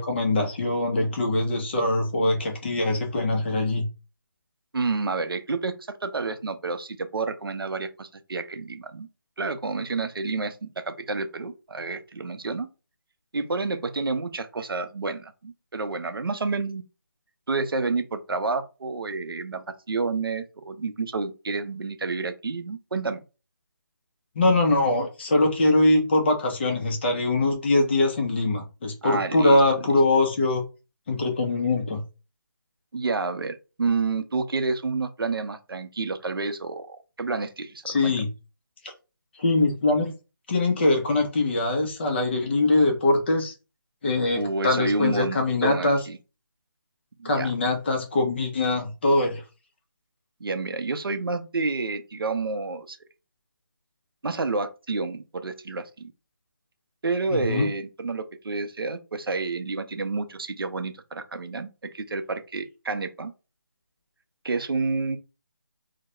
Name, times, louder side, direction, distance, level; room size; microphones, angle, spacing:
voice 1, 0.0-3.9 24.4-30.6 31.1-32.0 37.9-38.3 39.4-40.1 40.5-43.5 44.0-46.0 47.2-49.4 57.3-57.7, left 2 dB, 30° left, 0.6 m, -22 dB
voice 2, 4.7-9.1 9.4-12.7 13.3-16.8 17.5-23.2 29.0-29.6 32.9-38.3 44.3-46.2 47.2-47.5 50.4-53.0 54.2-56.1 57.0-63.3 64.4-65.2, right 3 dB, 90° right, 0.5 m, -29 dB
2.3 x 2.1 x 2.8 m
figure-of-eight pair, 160°, 12 cm